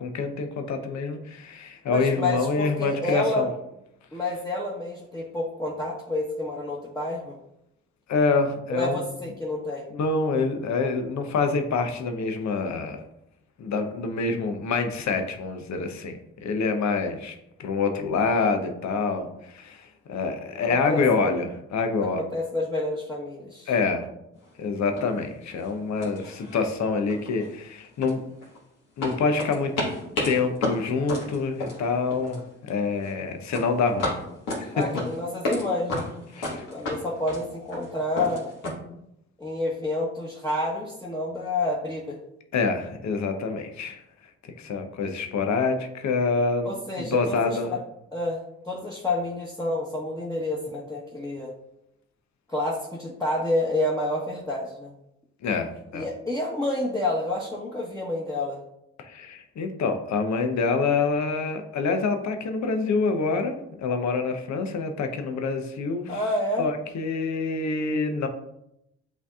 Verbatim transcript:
com quem eu tenho contato mesmo é o Mas, mas irmão e a irmã de porque criação. ela, mas ela mesmo tem pouco contato com esse que mora no outro bairro? É, Ou é é um. você que não tem? Não, ele, é, não fazem parte da mesma, da- do mesmo mindset, vamos dizer assim. Ele é mais para um outro lado e tal. É, é água e Acontece, óleo, água e óleo. acontece nas melhores famílias. É, exatamente. É uma situação ali que não, não pode ficar muito tempo junto e tal, é, senão dá ruim. Aqui, nossas irmãs, né? Também só podem se encontrar em eventos raros, senão dá briga. É, exatamente. Tem que ser uma coisa esporádica, Ou seja, todas as, dosada. fa- ah, todas as famílias são, só muda o endereço, né? Tem aquele clássico ditado, é, é a maior verdade, né? É, é. E, e a mãe dela? Eu acho que eu nunca vi a mãe dela. Então, a mãe dela, ela, aliás, ela tá aqui no Brasil agora. Ela mora na França, né? Tá aqui no Brasil, Ah, só é? que não.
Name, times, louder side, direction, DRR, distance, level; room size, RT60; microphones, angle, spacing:
voice 1, 0.0-3.5 8.1-9.1 9.9-13.0 13.6-22.2 23.7-24.1 24.6-28.2 29.0-29.7 30.2-34.1 34.6-34.7 36.4-36.7 42.5-44.0 44.4-47.8 55.4-56.1 59.0-66.2 66.6-68.3, left 4 dB, 60° left, 6 dB, 0.8 m, -26 dB
voice 2, 1.9-3.5 4.1-7.4 8.7-9.8 20.7-21.3 22.1-23.7 34.7-36.0 36.7-38.5 39.4-42.2 46.6-47.8 48.1-51.5 52.5-54.9 55.9-58.6 66.1-66.7, left 2 dB, 10° left, -5 dB, 1.1 m, -29 dB
Footsteps on Hard Floor, 24.4-24.5 24.9-25.2 25.5-25.7 26.0-26.8 27.1-28.6 29.0-32.5 32.8-33.2 33.5-35.6 35.9-38.7, left 2 dB, 75° left, 1.6 m, -32 dB
8.1 x 2.7 x 2.4 m, 0.81 s
hypercardioid pair, 45°, 32 cm